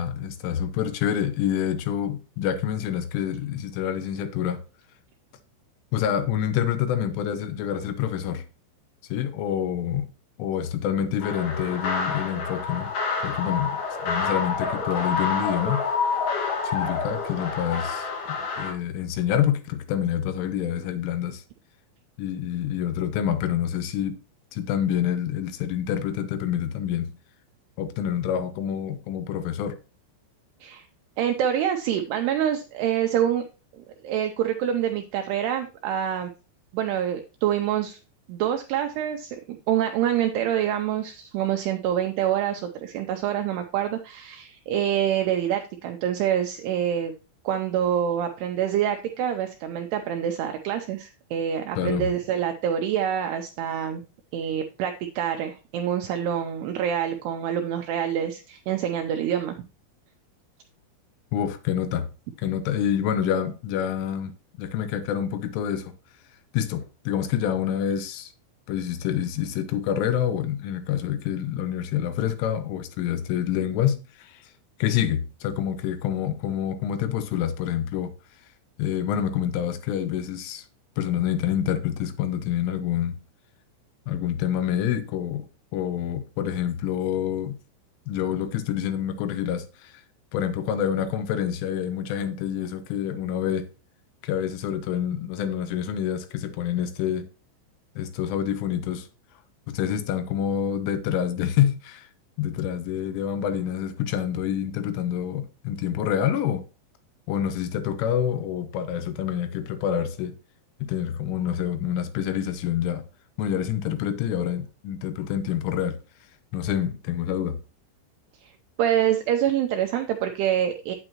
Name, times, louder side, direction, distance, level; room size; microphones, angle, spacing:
voice 1, 0.0-4.6 5.9-8.4 9.1-10.1 10.4-12.9 13.2-15.9 16.6-18.1 18.6-21.4 22.2-24.2 24.5-27.1 27.8-29.8 51.8-52.1 61.3-62.1 62.4-64.3 64.6-65.9 66.5-68.3 68.7-74.4 74.8-78.1 78.8-80.7 81.0-83.2 84.1-85.5 85.7-87.6 88.1-89.9 90.3-93.7 94.2-97.3 98.0-99.1 99.7-102.1 102.4-106.6 107.3-110.4 110.8-113.0 113.4-116.0 116.5-117.6, left 9 dB, 85° left, 3.5 m, -27 dB
Getaway Scene, 11.2-18.7, left 5 dB, 60° left, 3.5 m, -28 dB
voice 2, 31.2-33.4 34.0-36.3 36.7-38.0 38.3-47.1 47.5-54.0 54.3-59.6 118.8-121.0, right 10 dB, 90° right, 2.3 m, -26 dB
8.9 x 8.7 x 3.0 m
omnidirectional pair, 5.5 m